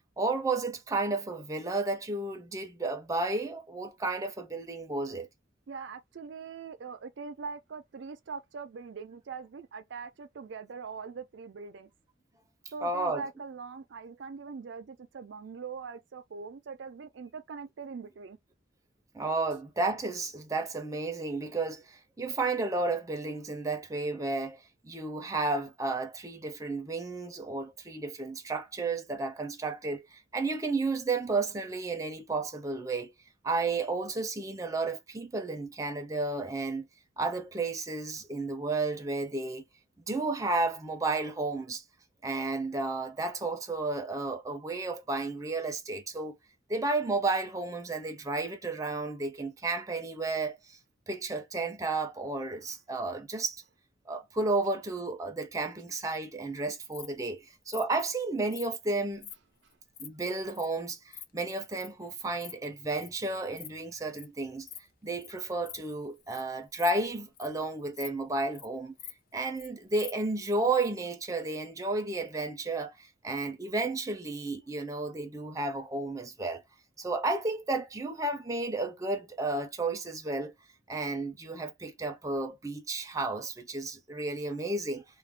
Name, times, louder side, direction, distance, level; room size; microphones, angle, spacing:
voice 1, 0.2-5.3 12.8-13.2 19.1-33.1 33.4-36.9 37.2-39.6 40.1-41.8 42.2-46.4 46.7-50.8 51.1-53.6 54.1-59.3 60.0-61.0 61.3-64.7 65.0-68.9 69.3-76.6 77.0-80.5 80.9-85.0, right 3 dB, 15° right, 0.5 m, -32 dB
voice 2, 5.7-11.9 12.7-18.4 84.5-84.6, right 5 dB, 65° right, 0.4 m, -42 dB
Insect, 56.6-57.1 57.7-57.8 58.5-58.7 59.2-59.3 59.7-60.1 60.5-60.7 60.9-61.2 61.8-61.9 62.2-62.5 62.8-63.1 63.4-63.7 63.9-64.3 64.7-64.9 65.2-65.3 65.6-65.8 66.2-66.4 66.7-67.6 67.9-68.1 68.4-68.7 69.0-69.7 70.0-70.1, left 10 dB, 50° left, 0.5 m, -45 dB
2.5 x 2.2 x 3.2 m
head